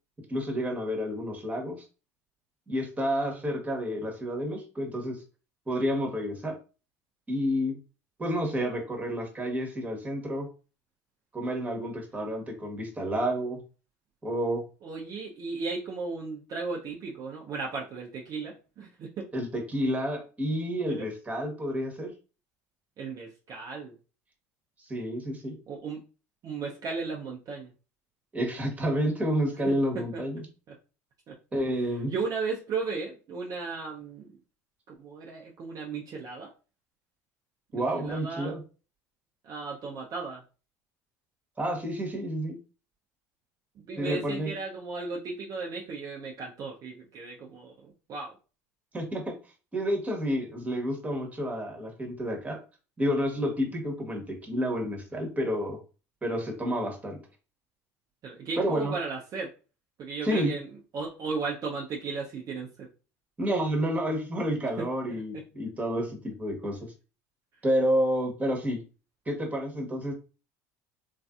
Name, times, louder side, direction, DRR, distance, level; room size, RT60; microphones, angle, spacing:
voice 1, 0.3-1.8 2.7-5.2 5.7-6.6 7.3-7.8 8.2-10.5 11.3-13.6 14.2-14.6 19.3-22.1 24.9-25.6 28.3-30.4 31.5-32.1 37.7-38.6 41.6-42.6 44.0-44.5 48.9-49.4 49.7-52.6 53.0-55.8 56.2-57.2 58.6-58.9 60.2-60.5 63.4-66.9 67.6-68.8 69.3-70.1, equal, 20° right, 2 dB, 1.2 m, -30 dB
voice 2, 14.8-19.3 20.8-21.1 23.0-23.9 25.7-26.0 26.4-27.7 29.6-29.7 30.1-30.2 31.3-31.4 32.1-34.4 34.9-36.5 37.7-38.5 39.4-40.4 43.8-48.3 58.2-59.5 60.0-60.7 60.9-62.9 64.8-64.9 65.1-65.4, right 4 dB, 45° right, -2 dB, 0.7 m, -35 dB
3.1 x 2.6 x 2.4 m, 0.34 s
hypercardioid pair, 75°, 8 cm